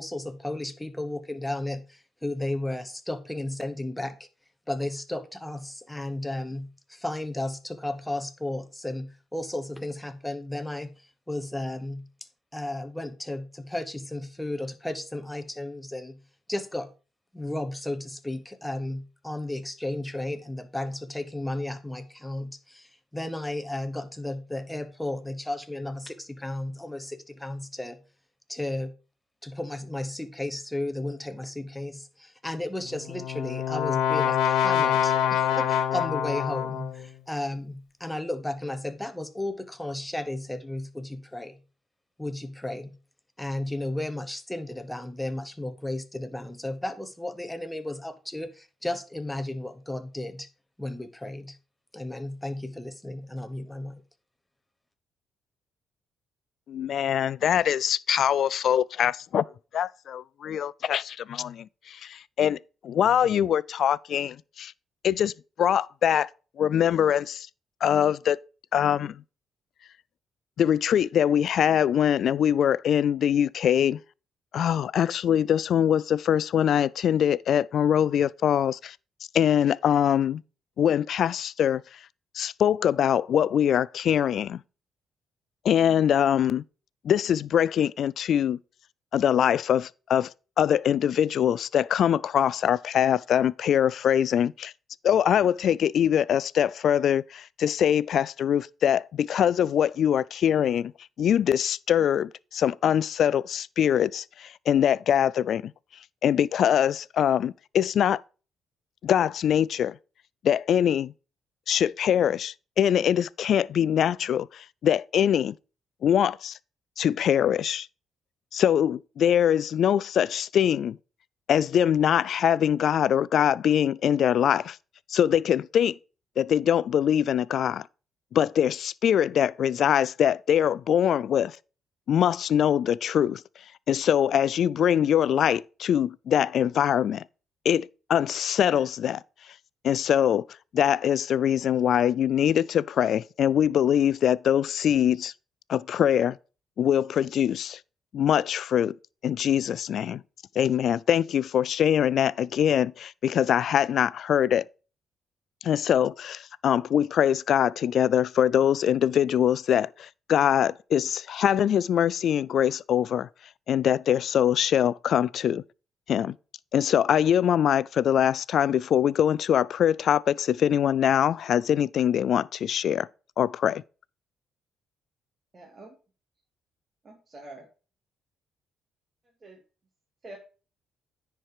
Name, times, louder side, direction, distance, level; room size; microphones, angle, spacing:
voice 1, 0.0-4.2 4.7-12.1 12.5-16.2 16.5-16.9 17.3-28.0 28.5-28.9 29.4-41.6 42.2-43.0 43.4-50.5 50.8-51.6 51.9-54.0, left 1 dB, 5° left, 1.1 m, -34 dB
Brass instrument, 32.9-37.1, left 9 dB, 90° left, 1.4 m, -25 dB
voice 2, 56.7-59.4 59.7-62.6 62.8-64.7 65.0-65.3 65.6-66.3 66.6-67.5 67.8-68.4 68.7-69.2 70.6-74.0 74.5-79.0 79.3-80.4 80.8-81.8 82.3-84.6 85.6-86.6 87.0-88.6 89.1-94.7 95.0-100.9 101.2-105.7 106.2-108.2 109.0-110.0 110.4-111.1 111.7-115.5 116.0-116.6 117.0-117.9 118.5-121.0 121.5-124.8 125.1-126.0 126.4-127.9 128.3-131.6 132.1-133.4 133.9-137.2 137.7-139.2 139.8-140.5 140.7-145.3 145.7-146.4 146.8-147.8 148.1-149.0 149.2-150.2 150.6-154.6 155.6-163.3 163.7-165.6 166.1-166.4 166.7-173.1 173.4-173.8, left 9 dB, 65° left, 0.3 m, -23 dB
voice 3, 175.5-175.9 177.0-177.6 179.4-179.6 180.2-180.4, right 2 dB, 35° right, 2.1 m, -45 dB
10.0 x 4.7 x 4.9 m
cardioid pair, 90°, 0 cm